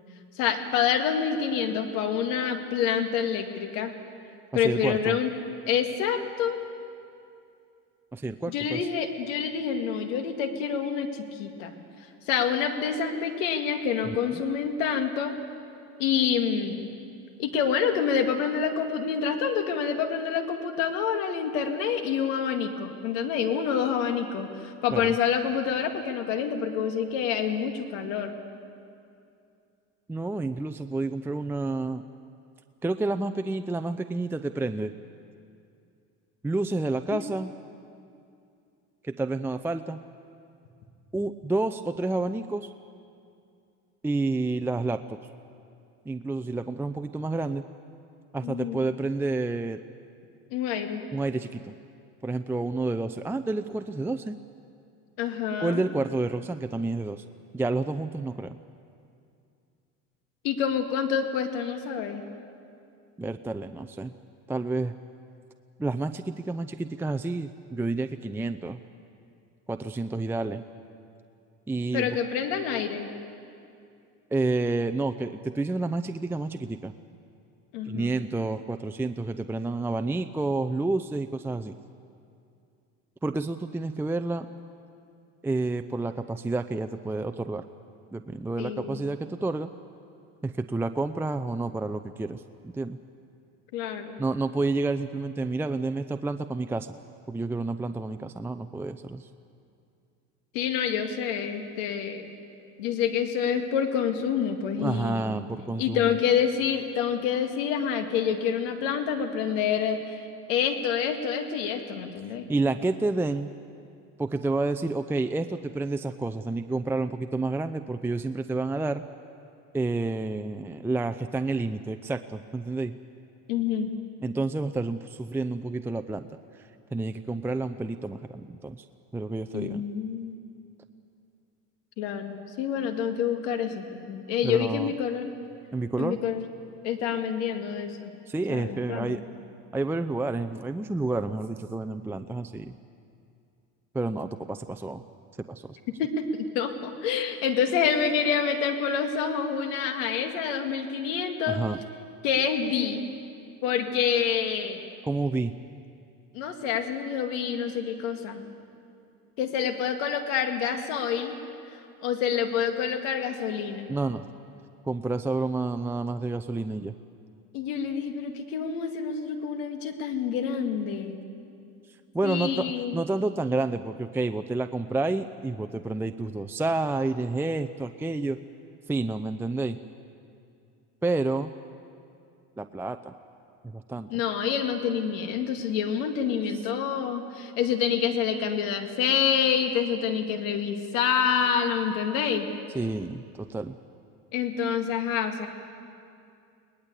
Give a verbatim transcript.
O sea, pagar dos mil quinientos para una planta eléctrica, Así el prefiero cuarto. reunir. Exacto. Así el Yo cuarto, le pues. dije, yo le dije, no, yo ahorita quiero una chiquita. O sea, una de esas pequeñas que no Ujú. consumen tanto y, y que bueno, que me dé para prender la computadora. Mientras tanto, que me dé para prender la computadora, el internet y un abanico. ¿Me entiendes? Y uno o dos abanicos. Para Claro. ponerse a la computadora para que no caliente, porque vos sé que hay mucho calor. No, incluso podí comprar una. Creo que la más pequeñita, la más pequeñita te prende luces de la casa, que tal vez no haga falta, u- dos o tres abanicos y las laptops. Incluso si la compras un poquito más grande, hasta te puede Ujú. prender Un aire. un aire chiquito. Por ejemplo, uno de doce. Ah, el del cuarto es de doce. O el del Ajá. cuarto de Roxanne, que también es de doce. Ya los dos juntos no creo. ¿Y como cuánto cuesta? No sabéis. Vértale, no sé. Tal vez las más chiquiticas, más chiquiticas así, yo diría que quinientos, cuatrocientos y dale. Y Pero que prendan aire. eh, no, que te estoy diciendo las más chiquiticas, más chiquiticas. Ajá. quinientos, cuatrocientos, que te prendan abanicos, luces y cosas así. Porque eso tú tienes que verla eh, por la capacidad que ella te puede otorgar. Dependiendo de la capacidad que te Eh, otorga, es que tú la compras o no para lo que quieres. ¿Entiendes? claro. No, no puede llegar simplemente, mira, vendeme esta planta para mi casa, porque yo quiero una planta para mi casa. No, no puede hacer eso. Sí, no, yo sé, este, yo sé que eso es por consumo, pues, Ajá, por y, y tengo consumo. que decir, tengo que decir, ajá, que yo quiero una planta para prender esto, esto, esto y esto, ¿me entendéis? Y la que te den, porque te va a decir, ok, esto te prende esas cosas, tenés que comprarla un poquito más grande porque ellos siempre te van a dar eh, las que están en el límite, exacto, ¿me entendéis? Ujú. Entonces va a estar su- sufriendo un poquito la planta. Tenéis que comprarla un pelito más grande, entonces, de lo que ellos te digan. Mm, claro, sí, bueno, tengo que buscar eso. Eh, yo vi que en mi Pero, color, en en mi bicolor, color estaban vendiendo de eso, o sí, sea, es de que hay, planta. hay varios lugares, hay muchos lugares, mejor dicho, que venden plantas así. Pero no, tu papá se pasó, se pasó, se pasó. No, entonces él me quería meter por los ojos una a esa de dos mil quinientos Ajá, que es B, porque, ¿cómo vi? no sé, así me dijo B, no sé qué cosa, que se le puede colocar gasoil o se le puede colocar gasolina. No, no. Compré esa broma nada más de gasolina y ya. Y yo le dije, pero ¿qué, qué vamos a hacer nosotros con una bicha tan grande? Bueno, no, ta- no Y, tanto tan grande, porque, ok, vos te la compráis y vos te prendéis tus dos aires, esto, aquello, fino, ¿me entendéis? Pero la plata es bastante. no, y el mantenimiento, eso lleva un mantenimiento, eso tiene que hacer el cambio de aceite, eso tiene que revisarlo, ¿me entendéis? Sí, total. Entonces, ajá, o sea,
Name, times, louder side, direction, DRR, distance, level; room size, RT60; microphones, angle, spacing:
voice 1, 0.4-3.9 4.5-5.3 5.7-6.6 8.5-11.7 12.3-15.3 16.0-16.9 17.4-28.3 37.1-37.2 48.4-48.8 50.5-51.0 55.2-55.8 60.4-62.2 71.9-73.1 77.7-78.1 88.6-89.0 93.7-94.2 100.5-102.2 102.8-105.3 105.8-110.1 110.5-112.4 123.5-123.9 129.5-130.4 132.0-135.3 136.0-136.4 136.8-138.1 138.5-139.2 146.0-151.6 152.2-153.0 153.6-154.9 156.3-158.4 159.4-161.4 162.0-163.9 167.5-171.2 172.2-173.0 184.1-192.5 194.3-195.5, left 7 dB, 80° left, 6 dB, 2.1 m, -27 dB
voice 2, 4.5-5.2 8.1-8.9 14.0-14.2 24.9-25.1 30.1-32.0 32.8-34.9 36.4-37.5 39.0-40.0 41.1-42.7 44.0-45.2 46.1-47.6 48.3-49.8 51.1-51.8 52.2-54.4 55.6-57.2 57.5-58.6 63.2-64.1 64.5-64.9 65.8-68.8 69.7-70.6 71.7-72.1 74.3-76.9 77.8-81.8 83.2-84.5 85.4-87.6 88.1-89.7 90.4-93.0 94.2-96.9 97.3-99.3 104.8-106.2 112.3-113.5 114.2-119.0 119.7-123.0 124.2-126.3 126.5-128.9 129.1-129.8 134.4-134.9 135.7-136.2 138.3-139.2 139.7-142.7 143.9-145.0 145.5-145.8 151.5-151.8 155.0-155.5 163.9-164.3 164.8-166.9 172.1-178.4 178.9-179.8 181.0-181.5 182.6-183.1 183.6-184.2 192.7-193.8, right 2 dB, 5° right, 8 dB, 0.6 m, -29 dB
21.5 x 19.5 x 8.4 m, 2.5 s
supercardioid pair, 95°, 38 cm